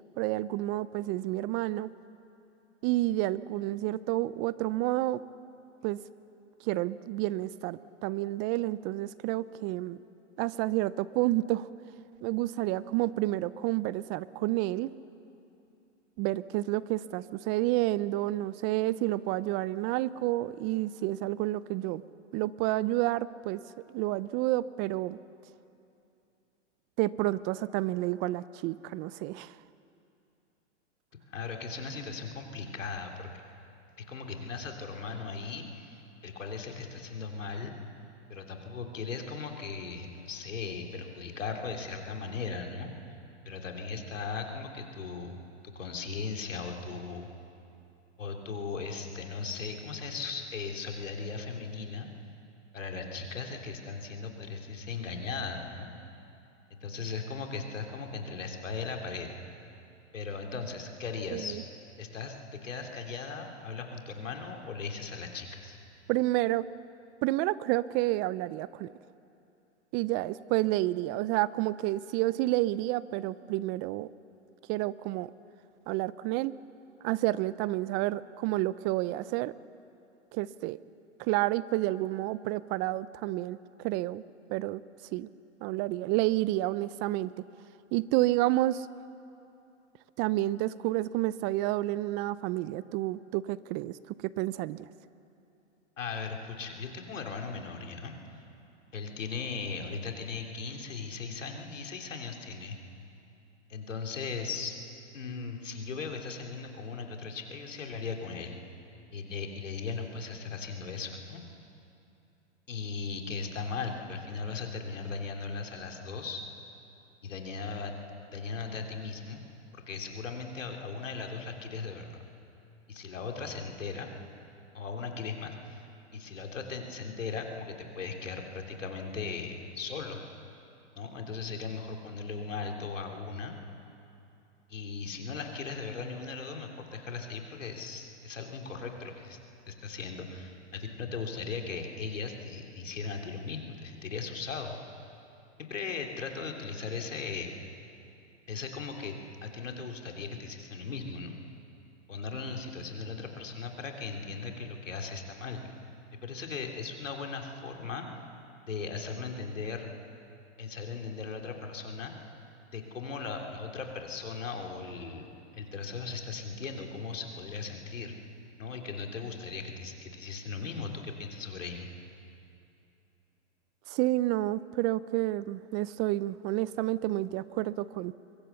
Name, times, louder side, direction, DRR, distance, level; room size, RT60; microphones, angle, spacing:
voice 1, 0.2-1.9 2.8-5.2 5.8-6.0 6.6-10.0 10.4-11.7 12.2-14.9 16.2-22.0 22.3-23.6 23.9-25.2 27.0-29.5 61.3-61.6 66.1-66.6 67.2-68.9 69.9-74.1 74.7-75.3 75.9-76.5 77.0-79.5 80.3-80.8 81.2-84.2 84.5-84.8 85.1-85.3 85.6-87.3 87.9-88.9 90.2-94.0 94.2-94.8 173.9-178.1, right 17 dB, 30° right, 18 dB, 0.5 m, -29 dB
voice 2, 31.3-33.3 34.0-37.7 38.3-42.9 43.4-45.4 45.6-47.3 48.2-52.1 52.7-55.9 56.7-59.3 60.1-61.6 62.0-65.8 96.0-98.4 98.9-102.8 103.7-104.7 105.1-108.6 109.1-111.4 112.7-116.4 117.2-119.4 119.7-122.2 122.9-124.1 124.7-125.8 126.1-130.2 130.9-133.5 134.7-139.4 139.7-144.8 145.6-147.5 148.5-149.2 149.4-151.4 152.1-155.6 156.2-158.2 158.7-159.9 160.6-162.1 162.7-168.1 168.6-171.9, left 5 dB, 85° left, 3 dB, 3.3 m, -38 dB
25.0 x 22.5 x 6.9 m, 2.7 s
hypercardioid pair, 120°, 37 cm